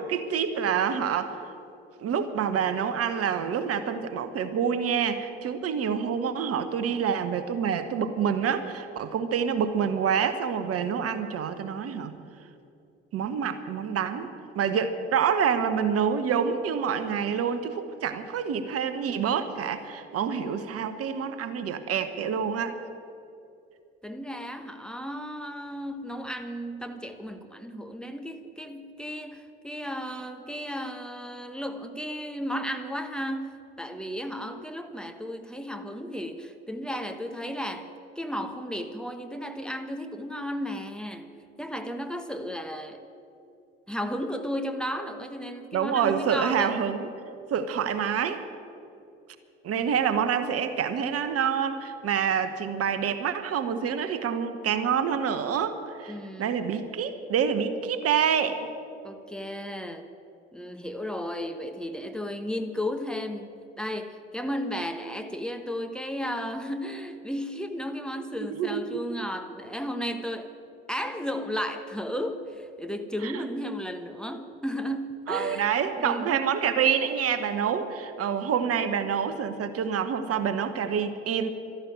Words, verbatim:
Cái tip là họ lúc mà bà nấu ăn là lúc nào Tâm sẽ bảo phải vui nha, chứ có nhiều hôm á họ tôi đi làm về tôi mệt, tôi bực mình á, ở công ty nó bực mình quá, xong rồi về nấu ăn, trời ơi, tôi nói hả, món mặn món đắng mà rõ ràng là mình nấu giống như mọi ngày luôn chứ cũng chẳng có gì thêm gì bớt cả, mà không hiểu sao cái món ăn nó dở ẹt vậy luôn á. Tính ra họ nấu ăn tâm trạng của mình cũng ảnh hưởng đến cái cái cái cái uh, cái uh, lượng cái món ăn quá ha. Tại vì họ cái lúc mà tôi thấy hào hứng thì tính ra là tôi thấy là cái màu không đẹp thôi, nhưng tính ra tôi ăn tôi thấy cũng ngon mà, chắc là trong đó có sự là hào hứng của tôi trong đó nữa, cho nên cái đúng rồi, sự hào hứng, sự thoải mái, nên thế là món ăn sẽ cảm thấy nó ngon, mà trình bày đẹp mắt hơn một xíu nữa thì còn càng ngon hơn nữa. Ừ. Đây là bí kíp, đây là bí kíp đây. Ok, ừ, hiểu rồi. Vậy thì để tôi nghiên cứu thêm. Đây, cảm ơn bà đã chỉ cho tôi cái uh, bí kíp nấu cái món sườn xào chua ngọt, để hôm nay tôi áp dụng lại thử, để tôi chứng minh thêm một lần nữa. Ừ, đấy, cộng thêm món cà ri nữa nha. Bà nấu ừ, hôm nay bà nấu sườn xào chua ngọt, hôm sau bà nấu cà ri yên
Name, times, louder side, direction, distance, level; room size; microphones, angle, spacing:
voice 1, 0.0-1.4 2.0-12.1 13.1-14.3 14.5-22.8 45.7-47.1 47.5-48.4 49.6-58.7 68.5-69.1 73.2-73.7 75.3-81.5, right 7 dB, 50° right, 1.1 m, -27 dB
voice 2, 24.0-43.0 43.9-46.8 56.1-56.5 59.0-60.1 60.5-70.5 70.9-75.7 76.0-76.5, equal, 5° left, 1.2 m, -34 dB
13.0 x 11.0 x 9.6 m
figure-of-eight pair, 55°, 31 cm